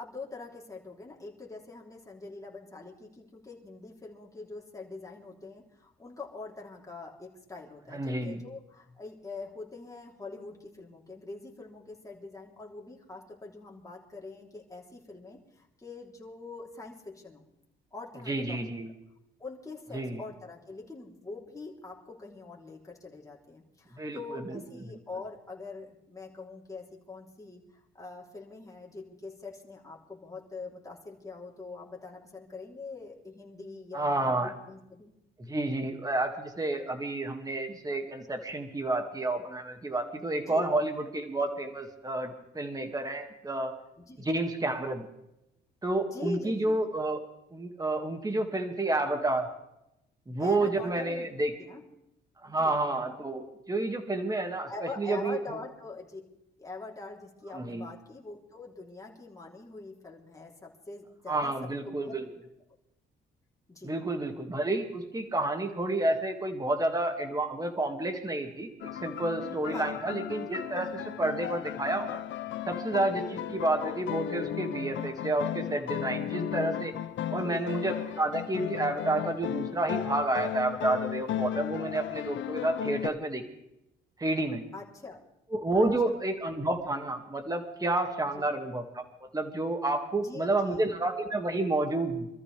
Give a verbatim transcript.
अब दो तरह के सेट हो गए ना, एक तो जैसे हमने संजय लीला बंसाली की की क्योंकि हिंदी फिल्मों के जो सेट डिज़ाइन होते हैं उनका और तरह का एक स्टाइल होता है, हाँ जबकि जो जी। अ, होते हैं हॉलीवुड की फिल्मों के, अंग्रेज़ी फिल्मों के सेट डिज़ाइन, और वो भी ख़ास तौर पर जो हम बात कर रहे हैं कि ऐसी फिल्में कि जो साइंस फ़िक्शन हो और तरह जी, के जी, टॉपिक पर, जी। उनके सेट्स और जी। तरह के, लेकिन वो भी आपको कहीं और लेकर चले जाते हैं। तो बिल्कुल, बिल्कुल, ऐसी बिल्कुल। और अगर मैं कहूँ कि ऐसी कौन-सी अ, फ़िल्में हैं जिनके सेट्स ने आपको बहुत मुतासिर किया हो, तो आप बताना पसंद करेंगे हिंदी या हॉलीवुड हाँ। कहीं से भी? जी, जी। अ, आप जैसे अभी हमने जैसे इंसेप्शन की बात की, ओपेनहाइमर की बात की, तो एक और जी। हॉलीवुड के बहुत फ़ेमस अ, फ़िल्म मेकर हैं अ, जी। James Cameron. तो जी, जी, उनकी जो जी। अ, उन अ, उनकी जो फ़िल्म थी एवाटार, वो जब एवाटार मैंने मैंने देखी, देखी ना। हाँ, जी। हाँ, तो जो ये जो फ़िल्में हैं ना, एवा स्पेशली जब ये वो एवाटार तो जी, एवाटार जिसकी हाँ आपने जी। बात की, वो तो दुनिया की मानी हुई फ़िल्म है, सबसे ज़्यादा हाँ, सबको बिल्कुल, बहुत बिल्कुल। जी। बिल्कुल, बिल्कुल। भले ही उसकी कहानी थोड़ी ऐसे कोई बहुत ज़्यादा एडवा वो कॉम्प्लेक्स नहीं थी, एक सिंपल स्टोरी हाँ। लाइन था, लेकिन जिस तरह से उसे पर्दे पर दिखाया, सबसे ज़्यादा जिस चीज़ की बात हुई थी, वो थे उसके वीएफएक्स या उसके सेट डिज़ाइन, जिस तरह से और मैंने मुझे अभी याद है कि ये एवाटार का जो दूसरा ही भाग आया था, Avatar the way of water, वो मैंने अपने दोस्तों के साथ थिएटर्स में देखी थी, थ्री डी में। अच्छा। तो वो जो अच्छा। एक अनुभव था ना, मतलब क्या जी। शानदार अनुभव था वो, मतलब जो आपको जी, मतलब अब मुझे जी। लगा कि मैं वहीं मौजूद हूँ।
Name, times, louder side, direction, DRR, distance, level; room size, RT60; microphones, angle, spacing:
voice 1, 0.0-17.5 17.9-18.6 19.4-35.1 40.4-40.7 44.0-44.3 46.1-46.9 50.4-51.9 52.5-52.9 54.7-56.2 56.6-62.2 63.7-64.0 69.7-70.0 71.4-71.5 77.4-77.8 82.8-82.9 84.7-85.2 85.7-86.1 88.3-88.4 90.1-90.9, left 3 dB, 15° left, -2 dB, 3.5 m, -44 dB
voice 2, 7.9-8.4 18.3-18.9 19.9-20.2 24.0-24.6 33.9-34.5 35.4-43.8 44.2-45.1 45.8-47.2 47.5-49.5 50.3-51.5 52.4-54.7 55.0-55.6 57.5-57.9 61.3-62.3 63.8-72.2 72.7-76.9 77.3-83.4 84.2-84.7 85.5-92.3, right 2 dB, 20° right, 5 dB, 2.2 m, -30 dB
sound 1, 68.8-83.1, left 11 dB, 70° left, 0.6 m, -35 dB
26.0 x 14.0 x 3.5 m, 0.85 s
cardioid pair, 90°, 20 cm